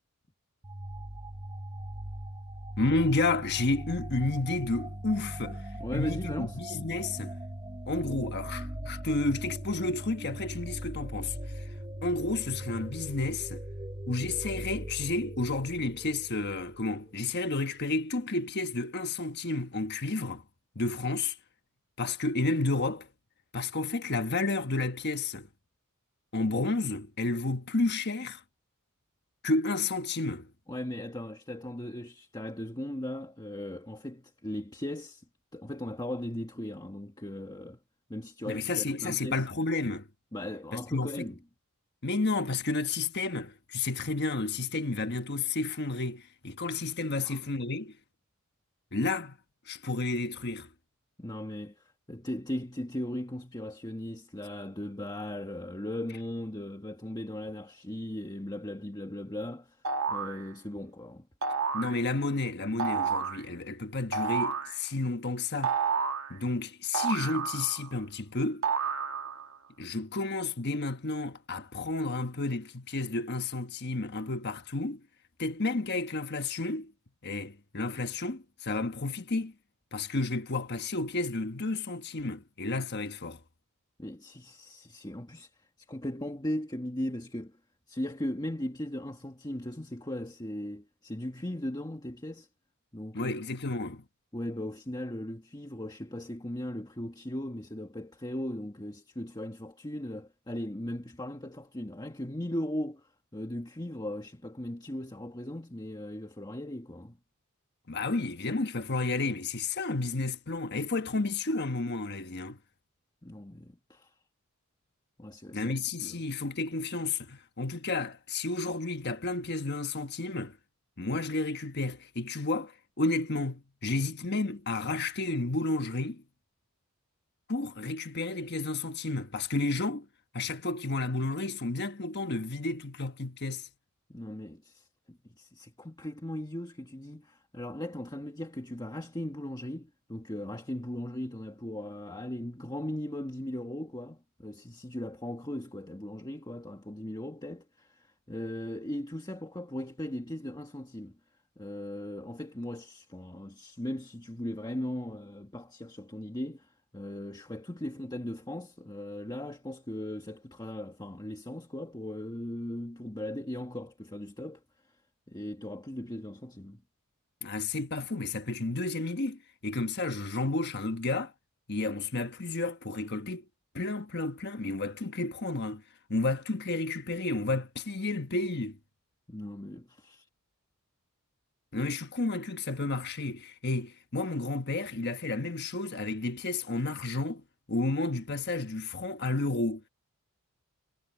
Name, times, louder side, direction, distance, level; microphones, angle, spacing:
sound 1, 0.6-17.0, right 1 dB, 20° right, 1.3 m, -40 dB
voice 1, 2.8-7.4 7.9-11.6 12.0-13.6 14.1-20.4 20.7-21.4 22.0-23.1 23.5-25.5 26.3-28.4 29.4-30.5 38.5-40.1 40.7-41.3 42.0-47.9 48.9-49.4 49.7-50.7 61.7-65.8 66.3-68.7 69.8-75.0 75.4-76.9 77.2-79.5 79.9-83.4 93.1-94.0 107.9-112.6 115.5-120.6 121.0-126.2 127.5-130.1 130.3-133.7 167.4-171.3 171.7-173.5 173.7-175.8 176.1-178.8 181.7-187.4 187.7-189.8, left 3 dB, 50° left, 1.3 m, -31 dB
voice 2, 5.7-6.6 30.7-35.3 35.5-37.8 38.1-39.5 40.3-41.4 47.1-47.4 51.2-59.8 60.1-61.3 84.0-87.6 87.9-92.5 92.9-93.3 94.3-107.2 113.2-114.1 115.2-115.7 116.0-116.2 134.1-151.2 151.6-164.6 165.3-166.8 179.3-180.3 181.7-181.8, left 1 dB, 20° left, 1.6 m, -38 dB
sound 2, 59.8-60.4 61.4-62.0 62.8-63.4 64.1-64.7 65.6-66.3 66.9-67.9 68.6-69.5, right 5 dB, 75° right, 2.1 m, -30 dB
head